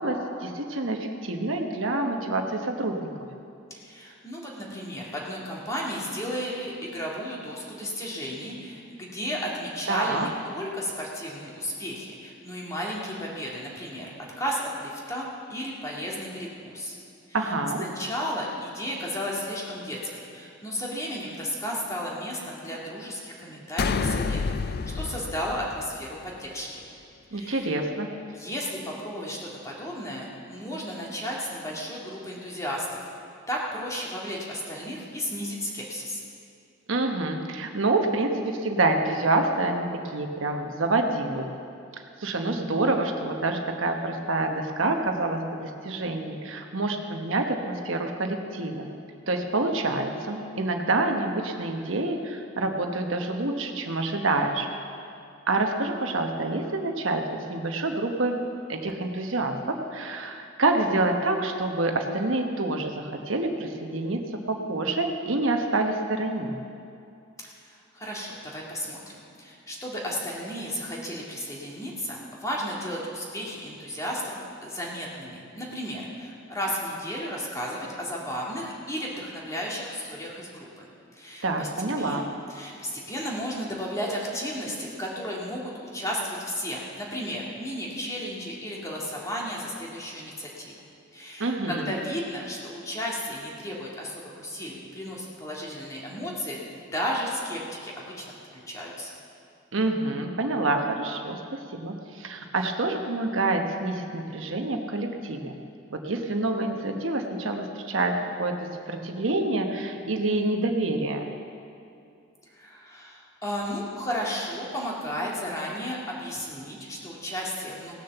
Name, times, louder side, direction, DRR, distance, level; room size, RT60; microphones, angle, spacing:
voice 1, 0.0-3.1 9.9-10.3 17.3-17.8 27.3-28.1 36.9-39.9 40.1-41.5 42.2-48.9 49.3-54.7 55.5-58.4 58.7-66.6 81.4-82.2 91.4-92.0 99.7-105.5 105.9-108.5 108.9-111.3, right 2 dB, 85° right, 4 dB, 1.1 m, -27 dB
voice 2, 3.8-16.9 17.4-17.5 17.8-24.4 24.7-26.8 27.3-27.8 28.3-33.0 33.5-36.2 67.6-81.7 82.0-82.2 82.5-90.7 91.1-96.6 96.9-98.3 98.5-99.1 112.5-117.9, equal, 15° left, -3 dB, 2.1 m, -34 dB
sound 1, 23.8-26.3, left 4 dB, 50° left, 0.4 m, -29 dB
17.5 x 6.7 x 7.1 m, 2.5 s
head